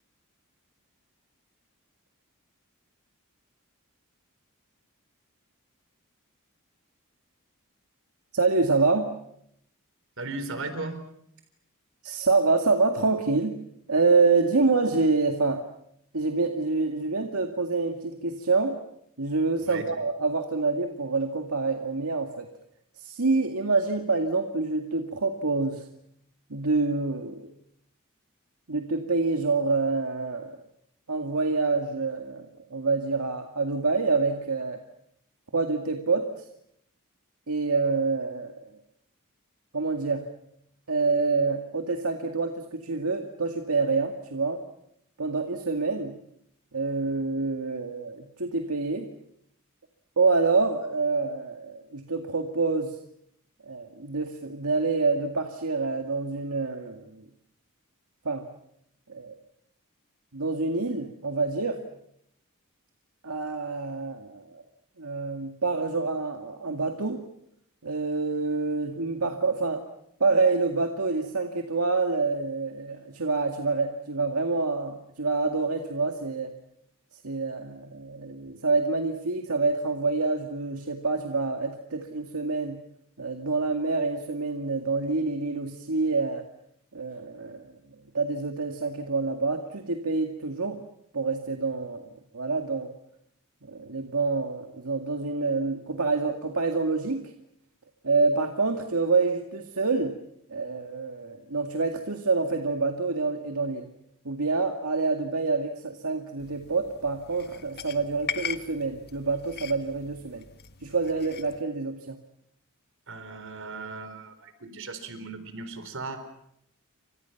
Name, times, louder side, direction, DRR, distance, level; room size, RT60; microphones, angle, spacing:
voice 1, 8.3-9.2 12.0-13.6 13.9-15.6 16.1-18.8 19.2-22.5 23.0-25.9 26.5-27.5 28.7-30.6 31.1-34.8 35.5-36.5 37.5-38.7 39.7-40.3 40.9-44.6 45.2-46.2 46.7-49.1 50.2-53.0 53.7-57.2 58.2-58.5 59.1-59.4 60.3-61.8 63.2-64.6 65.0-67.2 67.8-69.8 70.2-76.5 77.1-82.8 83.2-86.4 86.9-87.7 88.1-90.8 91.1-92.0 92.3-92.9 93.6-97.3 98.0-100.2 100.5-103.9 104.2-110.4 110.8-112.2, right 3 dB, 80° right, 4 dB, 2.1 m, -27 dB
voice 2, 10.2-11.0 19.6-19.8 113.1-116.2, right 3 dB, 65° right, 10 dB, 4.3 m, -37 dB
sound 1, 106.4-111.6, left 7 dB, 50° left, 1.5 m, -40 dB
29.5 x 26.0 x 5.9 m, 0.72 s
head